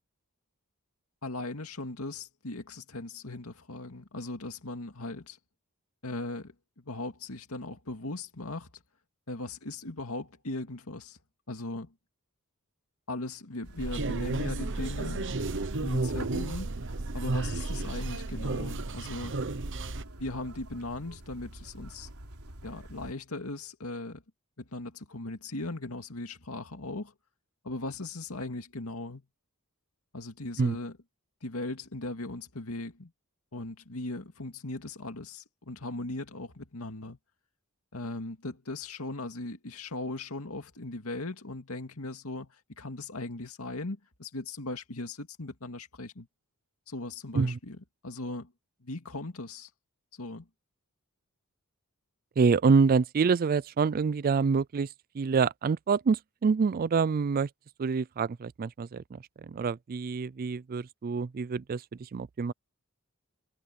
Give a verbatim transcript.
Alleine schon das, die Existenz zu hinterfragen. Also, dass man halt, äh, überhaupt sich dann auch bewusst macht, äh, was ist überhaupt irgendwas? Also alles wir wir wir nennen ja den Begriff um uns herum, aber was ist das eigentlich genau? Also, wir haben die benannt, damit es uns, ja, leichter ist, äh, miteinander zu kommunizieren, genauso wie die Sprache auch. Aber was ist es eigentlich genau? Also Hm. diese die Welt, in der wir uns bewegen und wie funktioniert das alles und harmoniert auch miteinander? Ähm, d das schon, also i ich schaue schon oft in die Welt und denke mir so: „Wie kann das eigentlich sein, dass wir jetzt zum Beispiel hier sitzen, miteinander sprechen?“ So was zum Mhm. Beispiel. Also, wie kommt das so? Okay, und dein Ziel ist aber jetzt schon irgendwie da möglichst viele Antworten zu finden oder möchtest du dir die Fragen vielleicht manchmal seltener stellen? Oder wie wie würdest du wie würde das für dich im Optimal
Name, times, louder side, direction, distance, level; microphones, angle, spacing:
voice 1, 1.2-5.4 6.0-8.7 9.3-11.2 11.5-11.9 13.1-15.3 15.8-16.7 17.1-19.4 20.2-22.1 22.6-24.2 24.6-27.1 27.6-29.2 30.1-31.0 31.4-33.1 33.5-37.2 37.9-46.3 46.9-47.8 48.0-48.5 48.8-49.7 50.2-50.5, left 2 dB, 70° left, 2.4 m, -38 dB
sound 1, 13.6-23.1, right 1 dB, 80° right, 3.6 m, -45 dB
sound 2, 13.8-20.0, right 2 dB, 55° right, 0.9 m, -33 dB
voice 2, 52.4-54.9 55.1-57.5 57.8-62.5, right 5 dB, 40° right, 0.4 m, -26 dB
head